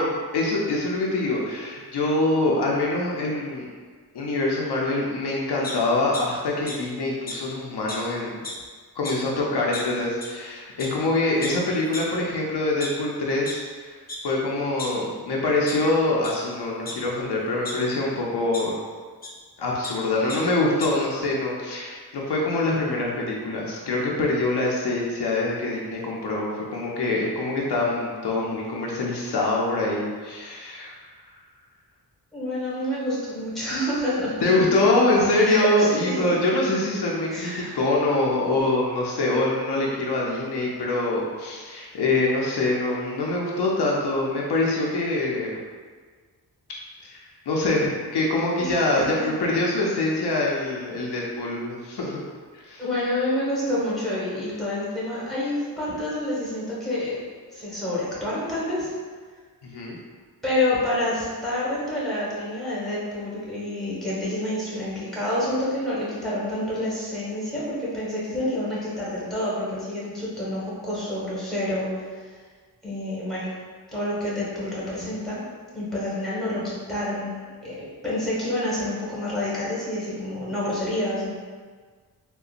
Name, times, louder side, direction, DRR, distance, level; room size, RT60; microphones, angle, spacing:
voice 1, 0.0-3.7 4.1-8.3 9.0-14.0 14.2-18.8 19.6-31.0 34.4-45.5 47.5-52.2 52.5-52.8 59.6-60.0, left 2 dB, 75° left, -3 dB, 0.6 m, -24 dB
sound 1, 5.6-6.2 6.7-6.8 7.3-7.4 7.9-8.0 8.3-8.6 9.0-9.1 9.7-9.8 10.2-10.3 10.8-10.9 11.4-11.5 11.9-12.0 12.6-13.5 14.1-14.2 14.5-15.3 15.7-15.8 16.2-16.3 16.9-17.7 18.5-18.6 19.2-19.3 19.6-19.9 20.3-20.4 20.6-20.9, left 2 dB, 25° left, 0.5 m, -35 dB
voice 2, 32.3-34.4 35.4-36.3 37.3-37.8 48.6-49.3 52.8-57.2 57.5-58.9 60.4-72.1 72.8-73.5 73.9-75.4 75.7-77.3 77.6-81.3, left 1 dB, ahead, -8 dB, 1.2 m, -28 dB
3.7 x 2.1 x 2.4 m, 1.5 s
wide cardioid pair, 85°, 40 cm